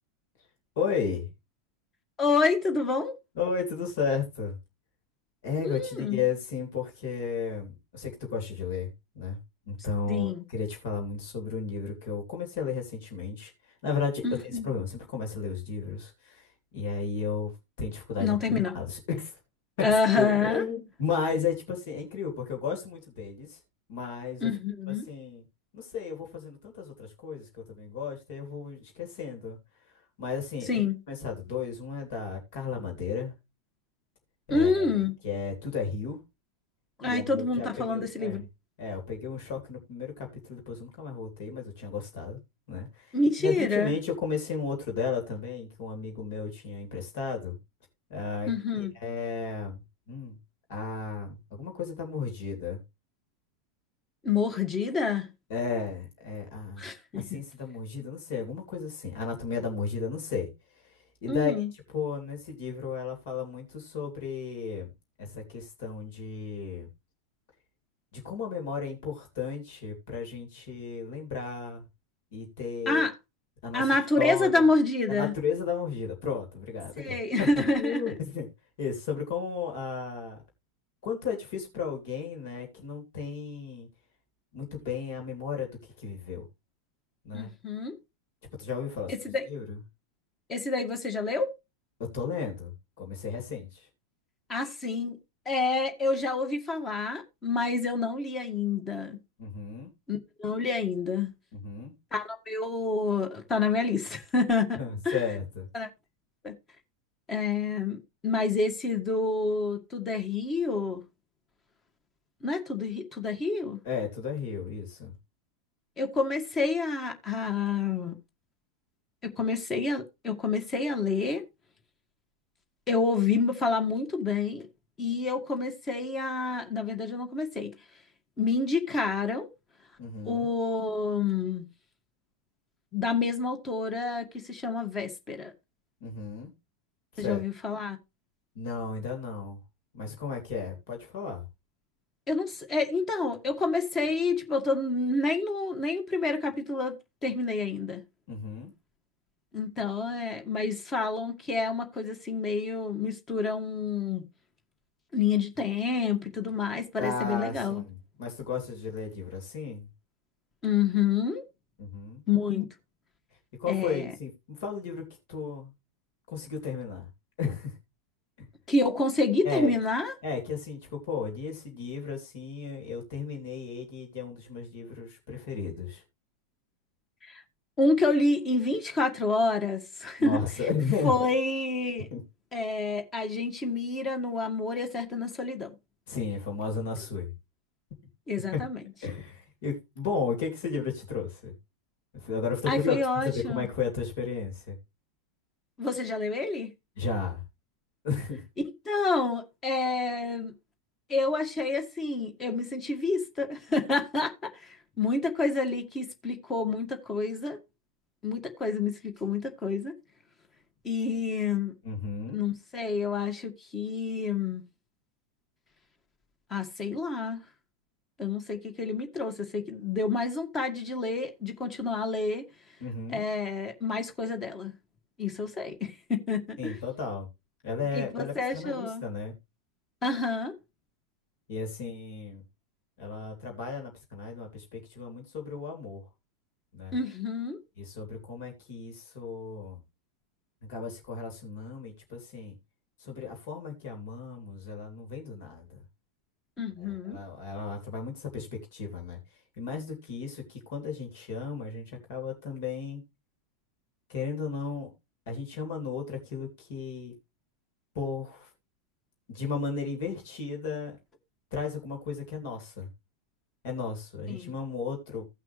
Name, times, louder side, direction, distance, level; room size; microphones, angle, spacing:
voice 1, 0.7-1.3 3.3-4.6 5.4-9.4 9.7-17.5 17.8-19.4 19.8-23.6 23.9-24.5 24.9-25.4 25.7-29.6 30.2-30.7 31.1-33.3 34.5-34.9 35.2-36.2 37.0-38.4 38.8-42.4 42.7-47.6 48.1-48.5 48.8-49.8 50.1-50.4 50.7-52.8 55.5-56.8 57.1-60.5 60.8-60.9 61.2-61.6 61.9-64.9 65.2-66.9 68.1-71.8 72.3-73.1 73.6-73.9 74.2-74.6 75.1-77.5 77.8-78.5 78.8-80.4 81.0-83.9 84.5-86.5 87.2-87.5 88.6-89.1 89.5-89.8 92.0-93.9 99.4-99.9 101.5-101.9 104.8-105.7 113.8-115.1 130.0-130.5 136.0-136.5 137.1-137.4 138.5-139.6 139.9-141.4 148.3-148.7 157.0-159.9 161.8-162.2 163.6-165.7 166.3-167.1 167.4-167.7 168.4-168.5 169.4-169.7 170.2-176.0 180.2-181.1 182.1-182.2 186.1-187.3 188.5-188.6 189.0-191.5 192.1-194.8 197.0-197.4 198.0-198.4 211.8-212.4 222.8-223.2 226.6-227.3 227.6-229.3 231.5-232.4 233.0-236.0 236.7-236.9 237.8-239.8 240.7-242.5 243.0-245.8 246.8-249.2 249.6-253.0 254.1-254.9 255.3-257.1 257.9-258.5 259.3-261.0 261.5-262.9 263.6-265.4, left 6 dB, 50° left, 3.4 m, -34 dB
voice 2, 2.2-3.1 5.6-6.2 10.1-10.4 14.2-14.7 18.2-18.7 19.8-20.6 24.4-25.1 30.7-31.0 34.5-35.1 37.0-38.4 43.1-44.0 48.5-48.9 54.2-55.3 56.8-57.3 61.3-61.7 72.9-73.1 73.7-75.3 77.0-78.0 87.3-88.0 89.1-89.5 90.5-91.5 94.5-95.2 95.5-99.2 100.1-101.3 102.1-104.8 105.1-105.2 105.7-105.9 106.4-106.5 107.3-111.0 112.4-113.8 116.0-118.2 119.2-121.4 122.9-124.7 125.0-127.7 128.4-129.5 130.3-131.7 132.9-135.5 137.2-138.0 142.3-147.0 147.2-148.0 149.5-154.2 155.1-157.8 160.6-161.4 162.3-162.6 163.7-164.1 168.7-170.1 177.2-177.4 177.8-180.4 181.0-182.1 182.5-185.7 188.3-188.8 192.7-193.7 195.8-196.7 198.9-200.5 201.1-207.6 208.2-209.9 210.8-211.7 212.3-214.6 216.5-217.4 218.2-222.4 223.1-224.7 225.2-226.7 227.9-229.0 230.0-230.5 236.9-237.6 246.6-247.2 264.3-264.5, left 4 dB, 20° left, 2.2 m, -28 dB
17.0 x 5.8 x 3.3 m
figure-of-eight pair, 90°, 0 cm